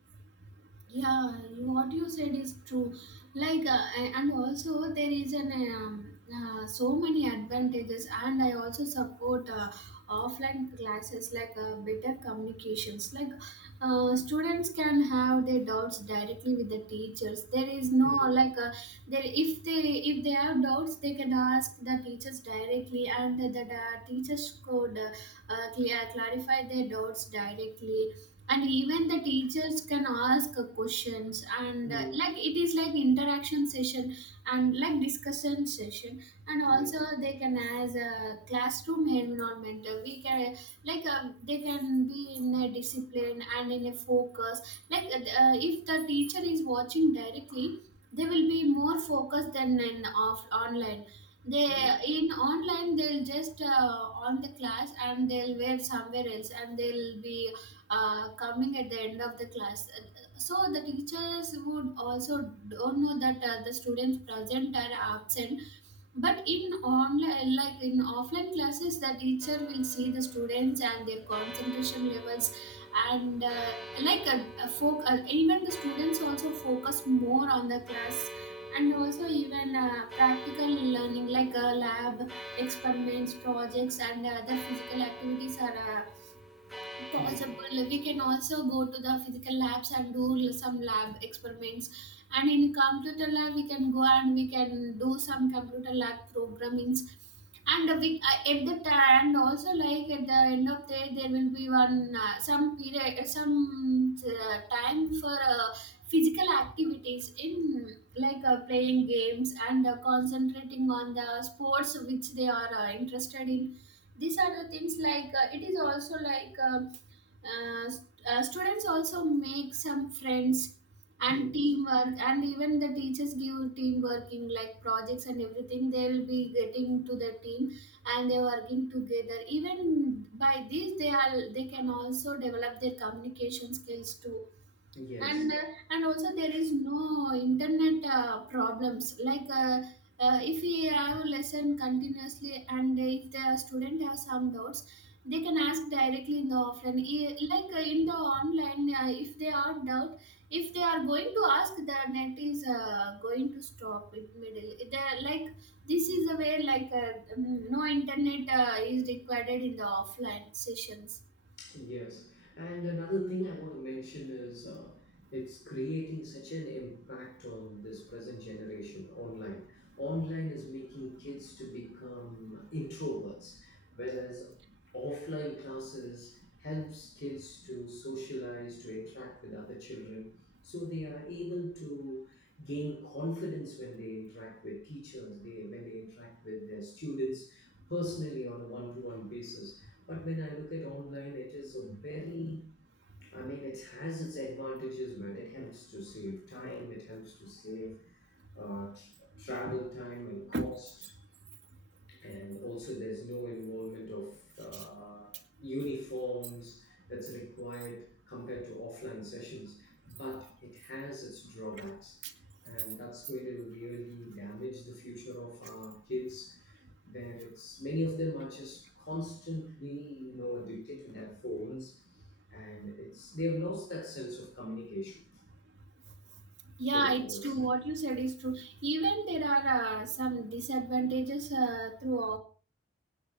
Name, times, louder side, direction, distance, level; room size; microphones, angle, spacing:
voice 1, 0.9-28.1 28.5-36.2 36.5-47.8 48.1-51.0 51.5-65.7 66.2-78.5 78.7-86.1 87.1-97.0 97.7-113.7 114.2-116.9 117.4-118.0 118.2-120.7 121.2-127.7 128.0-134.5 135.2-139.9 140.2-144.8 145.3-150.1 150.5-153.5 153.8-155.5 155.9-161.1 200.5-200.6 204.7-204.8 226.8-232.4, right 3 dB, 90° right, 2.3 m, -30 dB
voice 2, 31.8-32.2 36.7-36.9 43.2-43.3 47.6-47.7 51.7-51.9 59.9-60.0 87.2-87.5 121.3-121.5 131.7-131.8 134.9-135.4 136.5-136.6 161.6-165.0 165.3-174.6 174.9-180.3 180.6-192.6 193.2-201.2 202.1-212.3 212.6-222.2 222.5-225.2 226.9-227.6, equal, 70° left, 4.1 m, -40 dB
sound 1, 69.4-88.3, right 1 dB, ahead, 1.0 m, -46 dB
18.5 x 9.4 x 6.0 m
head